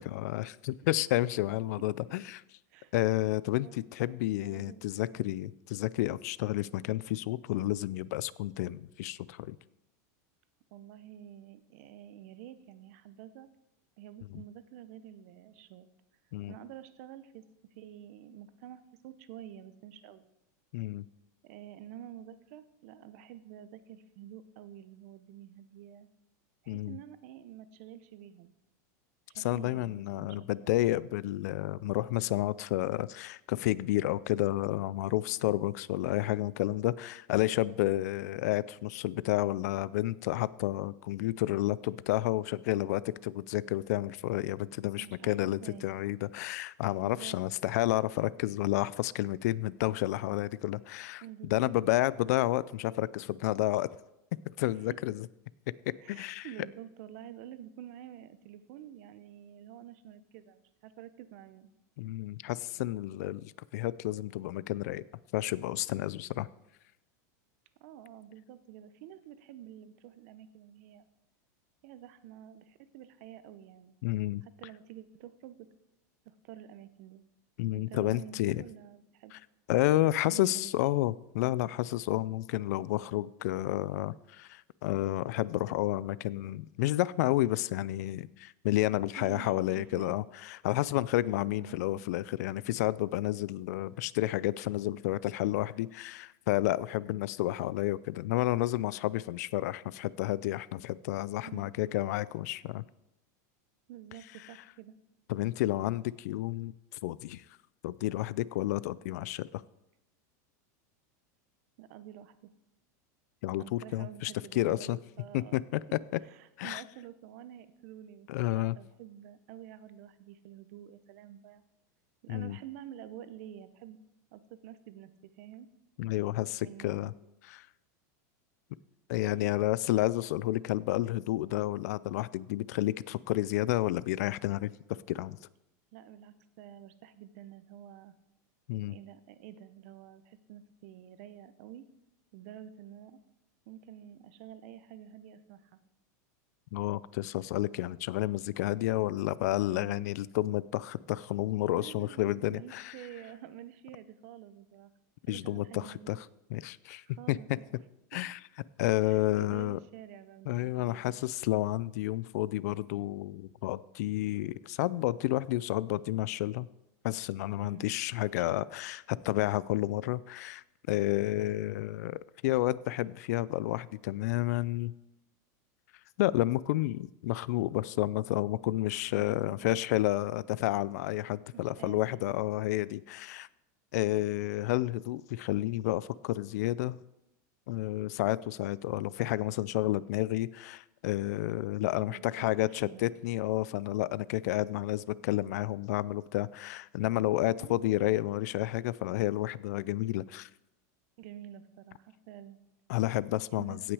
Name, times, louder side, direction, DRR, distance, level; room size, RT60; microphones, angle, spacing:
voice 1, 0.0-2.4 2.9-9.6 16.3-16.5 20.7-21.0 26.7-27.0 29.4-51.2 51.5-53.9 54.5-55.3 55.9-56.5 62.0-63.4 63.7-65.0 65.3-66.5 74.0-74.4 77.6-78.6 79.3-79.4 79.7-102.8 105.3-106.7 107.0-107.4 107.8-109.6 113.4-115.0 115.3-115.8 116.1-116.2 116.6-116.8 118.3-118.8 122.3-122.6 126.0-127.1 127.4-127.7 129.1-134.7 135.1-135.4 138.7-138.9 146.7-152.9 155.3-156.2 156.5-157.4 158.1-158.4 158.8-159.8 160.5-166.7 167.0-172.2 172.4-174.9 176.2-183.5 183.9-187.0 187.7-200.5 202.9-203.8, left 16 dB, 65° left, 19 dB, 0.4 m, -30 dB
voice 2, 4.4-5.2 10.7-13.5 14.0-15.9 16.5-17.5 17.7-20.3 21.4-26.1 26.6-28.5 29.3-30.5 37.8-38.1 45.0-45.9 47.0-47.4 51.2-51.8 54.8-54.9 56.0-61.7 67.8-71.1 71.8-73.9 74.4-75.7 76.2-77.2 77.7-79.3 80.3-80.7 89.2-90.1 91.4-92.0 101.4-101.9 103.9-104.9 111.8-112.5 113.6-121.6 122.2-124.0 124.3-125.7 126.6-127.1 129.3-129.6 135.9-138.1 138.9-141.8 142.3-143.2 143.7-145.8 149.7-150.1 151.7-154.9 155.3-156.2 157.1-157.7 159.0-161.2 167.5-167.9 179.1-179.8 181.5-182.4 191.8-192.2 192.6-193.2 197.6-198.0 201.2-202.6 203.6-203.8, right 11 dB, 55° right, 13 dB, 0.7 m, -49 dB
16.5 x 6.1 x 4.8 m, 0.90 s
supercardioid pair, 160°, 9 cm